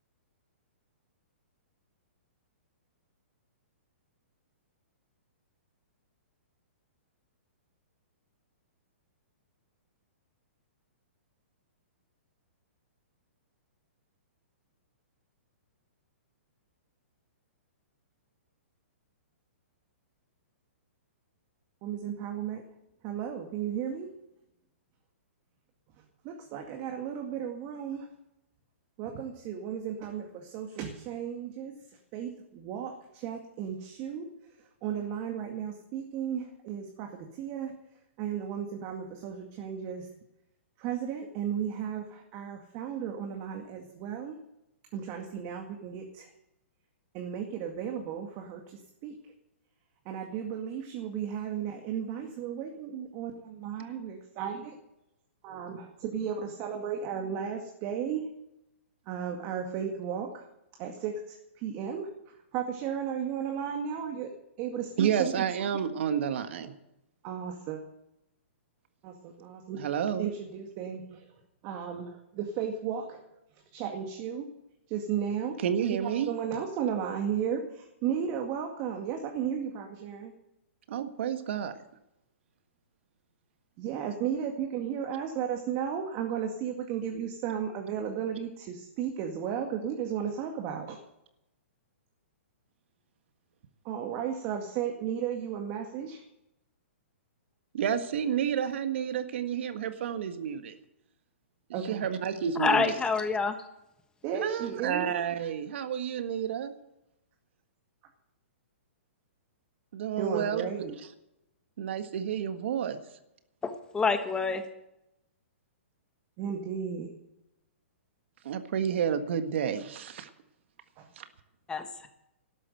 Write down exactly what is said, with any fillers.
Women's Empowerment. Hello, can you hear me? Looks like I got a little bit of room. Welcome to Women's Empowerment for Social Changes, Faith Walk, Chat, and Chew. On the line right now speaking is Prophet Katia. I am the Women's Empowerment for Social Changes president, and we have our founder on the line as well. I'm trying to see now if we can get and make it available for her to speak. And I do believe she will be having that invite. So we're waiting on the line. We're excited um, to be able to celebrate our last day of our faith walk at six p m Prophet Sharon, are you on the line now? Are you able to speak? Yes, I am on the line. Awesome. Awesome. Awesome. Hello. Introducing um, the faith walk, Chat and Chew. Just now. Can you hear me? Someone else on the line here. Nita, welcome. Yes, I can hear you, Prophet Sharon. Oh, praise God. Yes, Nita, if you can hear us, let us know. I'm going to see if we can give you some availability to speak as well, because we just want to talk about it. All right, so I've sent Nita you a message. Yes, see, Nita. Hi, Nita. Can you hear me? Her phone is muted. Okay. Her mic is muted. Hi, how are y'all? Hi, how are you, Nita? Doing, Doing well. Great. Nice to hear your voice. Likewise. Indeed. I pray you had a good day. Yes.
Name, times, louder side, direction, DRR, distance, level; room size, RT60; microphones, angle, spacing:
voice 1, 21.8-22.6 23.0-24.1 26.2-28.1 29.0-31.8 32.1-34.3 34.8-37.7 38.2-40.1 40.8-44.4 44.9-46.3 47.1-49.2 50.1-54.8 55.4-58.3 59.1-60.5 60.8-64.3 64.6-65.3 67.2-67.8 69.0-69.8 70.2-71.3 71.6-73.2 73.7-74.5 74.9-75.6 75.9-80.3 83.8-91.0 93.8-96.2 101.7-102.1 104.2-105.1 110.2-110.9 116.4-117.1 121.0-121.1, right 8 dB, 35° right, 3 dB, 2.1 m, -34 dB
voice 2, 65.0-66.7 69.7-70.3 75.6-76.3 80.9-81.7 97.7-100.7 101.9-103.0 104.4-106.7 109.9-110.6 111.8-113.0 118.4-120.3 121.2-121.3, right 8 dB, 60° right, 9 dB, 1.7 m, -30 dB
voice 3, 102.6-103.6 113.6-114.6 121.7-122.1, left 4 dB, 10° left, 8 dB, 1.4 m, -27 dB
12.5 x 11.0 x 7.9 m, 0.87 s
hypercardioid pair, 140°, 7 cm